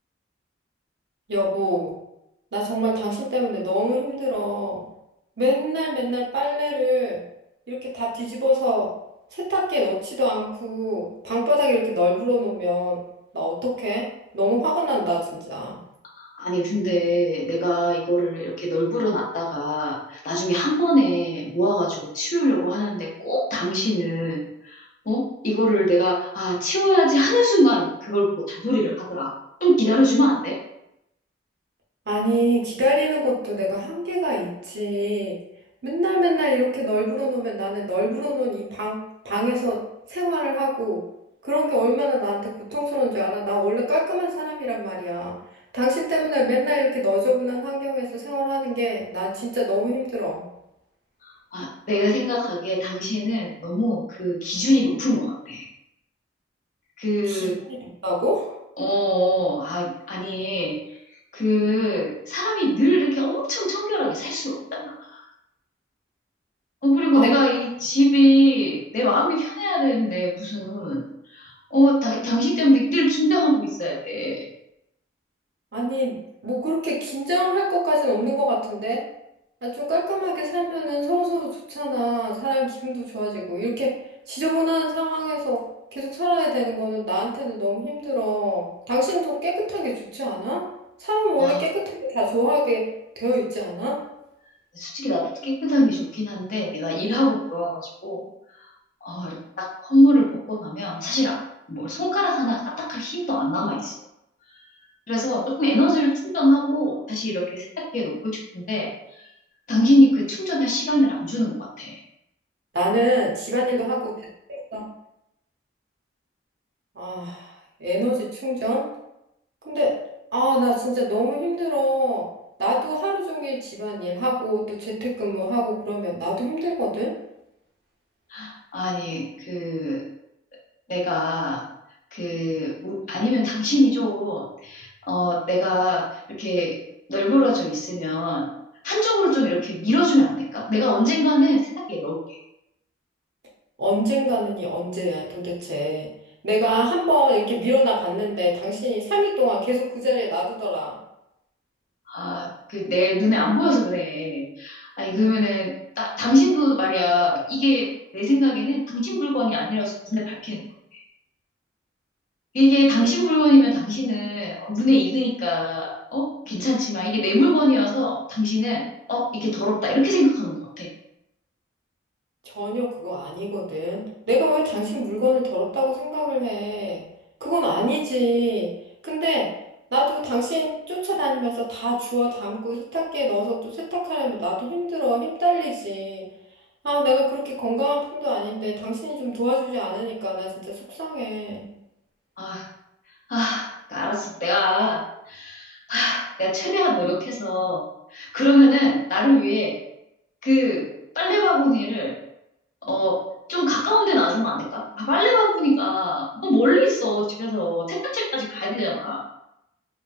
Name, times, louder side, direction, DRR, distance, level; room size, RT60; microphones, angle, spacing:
voice 1, 1.3-2.0 2.5-4.8 5.4-7.2 7.7-8.9 9.3-13.0 13.3-14.1 14.3-15.8 32.1-35.4 35.8-39.0 39.2-39.8 40.1-41.0 41.4-45.4 45.7-50.5 57.3-57.5 57.8-58.6 67.1-67.3 75.7-76.2 76.4-79.1 79.6-84.0 84.3-85.7 85.9-90.7 91.0-92.9 93.2-94.0 112.7-114.1 114.5-114.8 116.9-117.5 117.8-118.9 119.6-120.0 120.3-122.3 122.6-127.1 143.8-146.1 146.4-151.0 172.5-177.0 177.4-178.7 179.0-179.5 179.9-186.3 186.8-191.7, equal, 65° right, -2 dB, 0.7 m, -24 dB
voice 2, 16.2-29.3 29.6-30.6 51.2-55.7 57.0-57.6 58.8-60.8 61.3-65.2 66.8-71.0 71.3-74.4 91.4-91.6 94.7-98.2 99.0-101.4 101.7-103.9 105.1-108.9 109.7-112.0 128.3-130.0 130.9-131.6 132.1-136.0 136.4-136.8 137.1-138.5 138.8-141.6 141.9-142.4 152.1-160.6 160.9-161.0 162.5-168.8 169.1-170.9 192.4-192.7 193.3-195.0 195.3-197.8 198.1-199.7 200.4-200.9 201.1-202.1 202.8-203.2 203.5-209.2, equal, 45° left, -3 dB, 0.6 m, -22 dB
3.1 x 2.1 x 2.5 m, 0.81 s
head